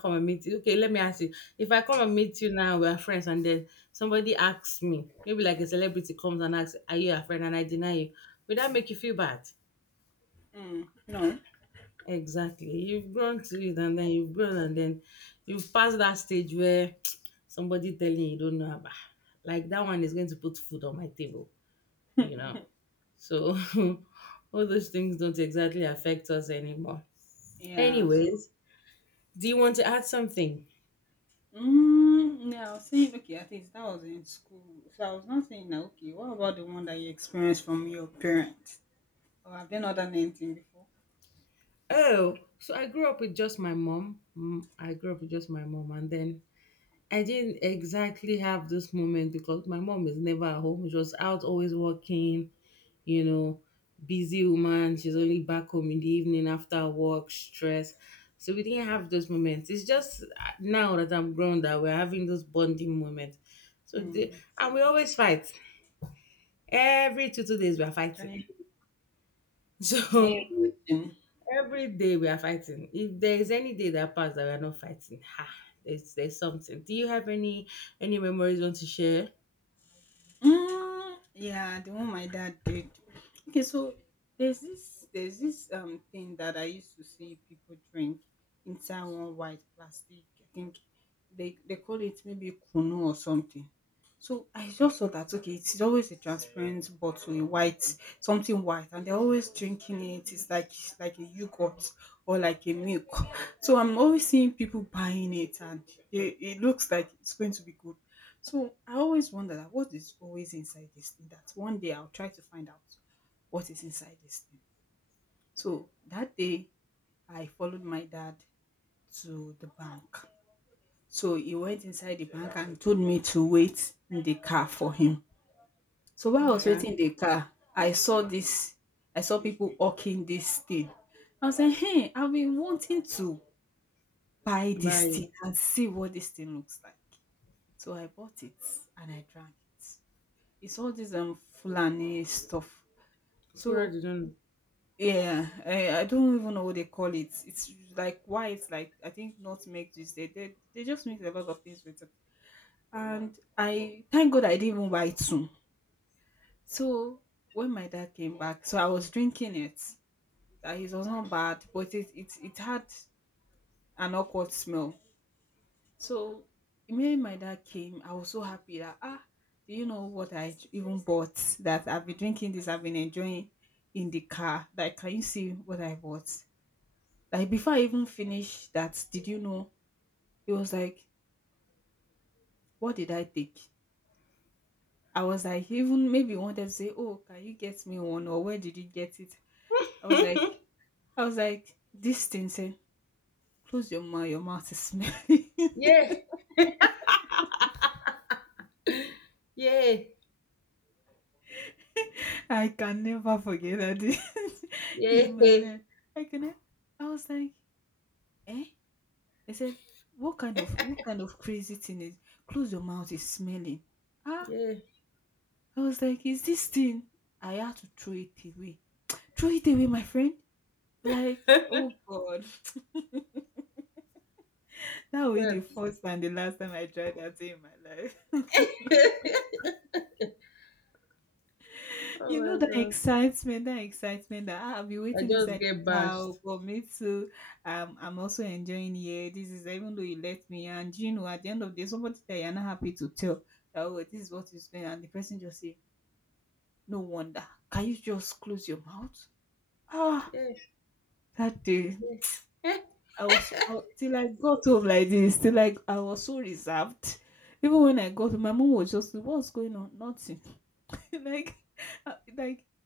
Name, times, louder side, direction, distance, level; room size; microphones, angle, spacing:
voice 1, 0.0-3.6 4.0-9.4 12.1-17.1 17.6-19.1 19.4-21.4 22.2-22.5 23.3-27.0 27.8-28.4 29.4-30.6 41.9-46.4 47.1-52.5 53.1-53.6 54.0-63.3 63.9-65.7 66.0-66.1 66.7-68.3 69.8-70.4 71.5-79.3 126.7-126.8 134.8-135.2 143.7-144.3 189.7-190.5 195.8-196.2 196.6-198.5 198.9-199.3 199.6-200.1 204.9-205.7 206.4-206.5 210.6-210.9 214.5-214.8 221.0-221.2 221.5-221.8 225.4-225.6 228.5-230.3 232.2-232.9 235.1-236.2 250.3-250.5 252.0-252.2 252.6-252.9 253.1-253.7, left 4 dB, 45° left, 0.6 m, -28 dB
voice 2, 10.5-11.4 11.7-11.9 22.2-22.7 27.6-28.1 31.5-38.7 39.5-40.6 63.9-64.3 68.2-68.4 70.2-71.1 80.4-83.9 84.4-84.8 85.1-86.8 87.2-87.4 87.9-88.2 88.7-90.2 90.6-90.7 91.3-93.7 94.3-105.8 106.1-110.9 111.6-112.7 113.5-114.1 115.6-115.8 116.1-116.6 117.3-118.3 119.1-119.5 119.8-120.3 121.1-125.2 126.2-127.5 127.7-128.7 129.1-133.4 134.5-136.6 137.9-139.5 139.8-139.9 140.6-141.4 141.6-142.7 143.6-143.9 145.0-151.8 152.5-152.6 152.9-153.3 153.6-155.5 156.7-157.2 157.5-159.9 160.6-163.0 164.0-164.9 166.0-166.4 166.9-169.2 169.7-173.4 173.9-176.4 177.3-179.6 180.5-180.9 182.8-183.7 185.1-189.1 190.0-190.4 191.2-191.6 191.9-192.7 193.7-195.7 201.5-205.8 206.2-206.5 207.0-207.5 208.5-208.7 209.5-209.7 210.2-212.1 212.5-213.8 214.3-214.5 215.8-217.0 217.4-218.7 219.1-220.3 221.0-221.4 221.7-222.6 222.9-223.4 224.7-227.6 227.8-228.5 231.6-235.6 235.9-243.4 243.7-245.7 246.9-249.2 249.9-250.3 251.4-252.4 253.2-260.5 260.9-261.5 261.8-262.6, left 2 dB, 10° left, 0.4 m, -31 dB
4.4 x 3.0 x 3.4 m
head